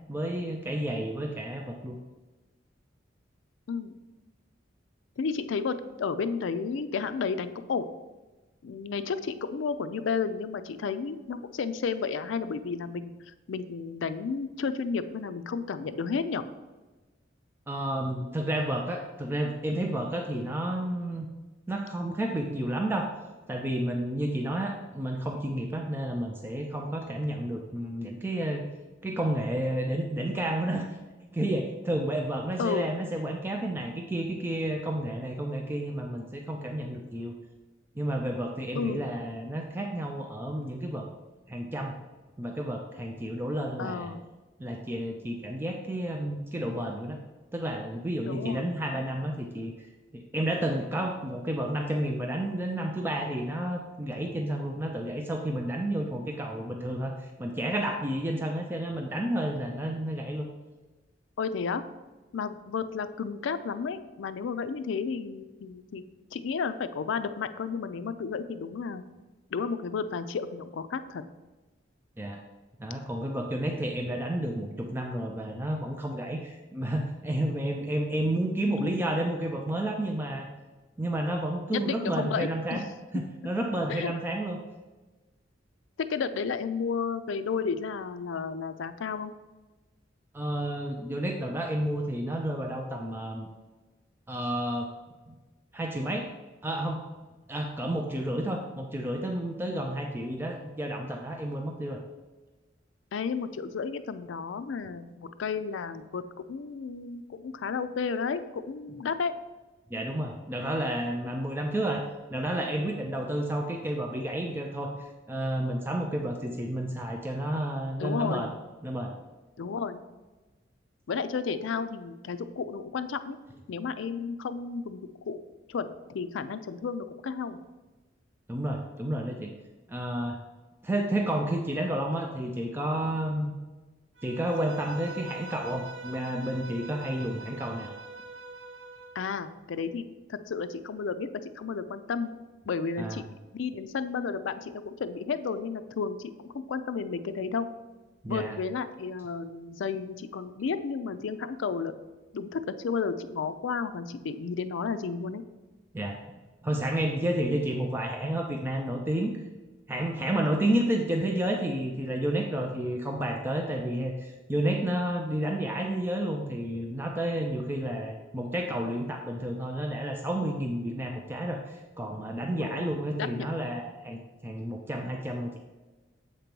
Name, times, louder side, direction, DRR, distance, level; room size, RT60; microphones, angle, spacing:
voice 1, 0.1-2.0 17.7-21.3 21.7-23.1 23.5-28.7 29.0-31.0 31.3-37.3 38.0-41.1 41.5-41.9 42.4-44.1 44.6-47.2 47.5-49.9 50.1-60.5 72.2-72.4 72.8-80.5 81.0-82.9 83.1-84.6 90.3-93.5 94.3-94.9 95.3-95.4 95.7-96.3 96.6-97.0 97.5-102.0 109.9-112.0 112.3-114.9 115.3-118.5 118.8-119.1 128.5-129.5 129.9-130.4 130.8-133.5 134.2-138.0 143.0-143.2 148.2-148.6 155.9-156.2 156.6-159.3 159.9-175.6, right 1 dB, 10° right, 2 dB, 0.4 m, -31 dB
voice 2, 5.2-7.9 8.6-16.4 32.6-32.9 38.7-39.1 43.8-44.2 48.3-48.8 61.4-61.8 62.3-66.0 66.3-69.0 69.5-71.2 78.7-79.1 81.7-82.8 83.9-84.1 86.0-89.3 103.1-106.2 106.5-109.3 118.0-118.5 119.6-120.0 121.1-123.4 123.7-125.4 125.7-127.6 139.1-142.3 142.7-143.3 143.5-147.7 148.3-151.9 152.3-155.4 172.6-172.9 173.2-173.5, left 5 dB, 75° left, 12 dB, 0.4 m, -32 dB
Bowed string instrument, 134.2-139.2, right 2 dB, 65° right, 0.6 m, -43 dB
7.4 x 3.0 x 5.2 m, 1.2 s
head